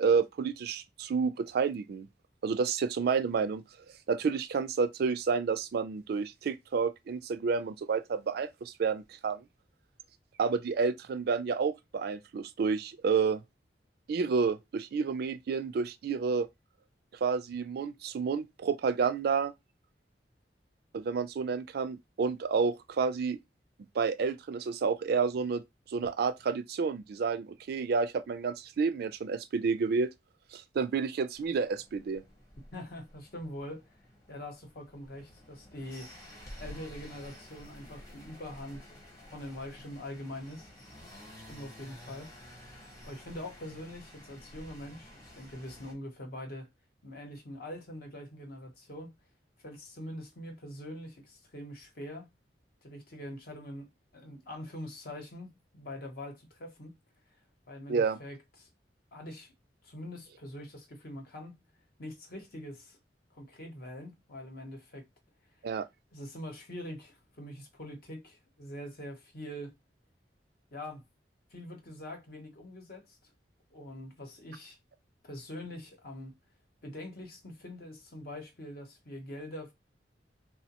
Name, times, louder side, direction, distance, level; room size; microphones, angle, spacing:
voice 1, 0.0-2.1 2.4-3.6 4.1-9.4 10.4-13.4 14.1-16.5 17.2-19.5 20.9-23.4 24.0-25.6 25.9-30.1 30.5-32.2 57.9-58.2 65.6-65.9, right 5 dB, 60° right, 0.3 m, -30 dB
sound 1, 31.3-45.9, equal, 20° left, 0.9 m, -51 dB
voice 2, 32.7-33.8 34.3-36.1 36.6-38.9 39.3-40.7 41.3-42.3 43.0-46.7 47.0-49.1 49.6-52.3 52.8-57.0 57.7-58.7 59.1-59.5 59.8-61.6 62.0-63.0 63.3-65.1 66.1-69.7 70.7-71.0 71.5-73.3 73.7-74.8 75.2-76.4 76.8-79.7, left 1 dB, 60° left, 0.8 m, -44 dB
2.9 x 2.0 x 2.8 m
head